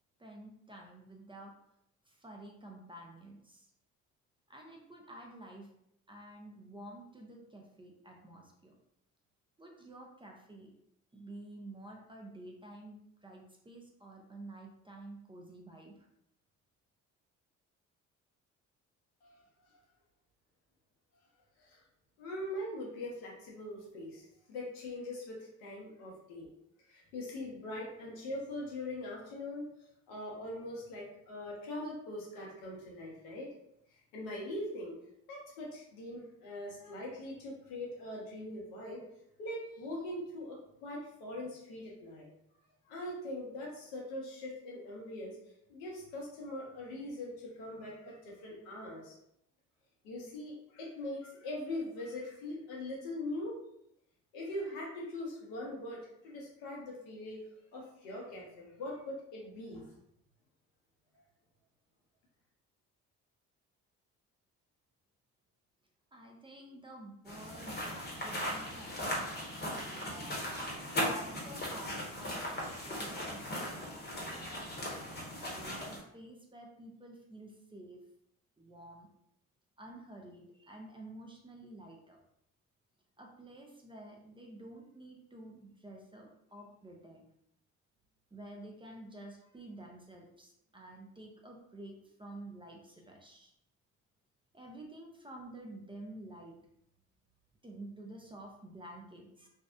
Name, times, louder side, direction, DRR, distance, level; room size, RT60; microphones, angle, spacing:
voice 1, 0.2-1.5 2.1-3.7 4.5-5.7 6.1-8.7 9.6-10.7 11.1-16.1 66.1-67.8 68.2-69.5 69.8-70.6 71.0-72.5 72.8-74.2 75.4-78.0 78.6-79.1 79.8-82.2 83.2-87.3 88.3-93.5 94.5-96.5 97.6-99.5, right 1 dB, 15° right, 0 dB, 0.5 m, -50 dB
voice 2, 22.2-26.5 26.9-29.7 30.1-33.5 34.1-35.0 35.3-39.0 39.4-42.3 42.9-45.4 45.7-49.2 50.0-53.6 54.3-57.4 57.7-59.9, left 1 dB, 80° left, -2 dB, 0.8 m, -42 dB
sound 1, 67.3-76.0, equal, 25° left, 0.9 m, -38 dB
2.5 x 2.0 x 2.4 m, 0.76 s
hypercardioid pair, 50°, 39 cm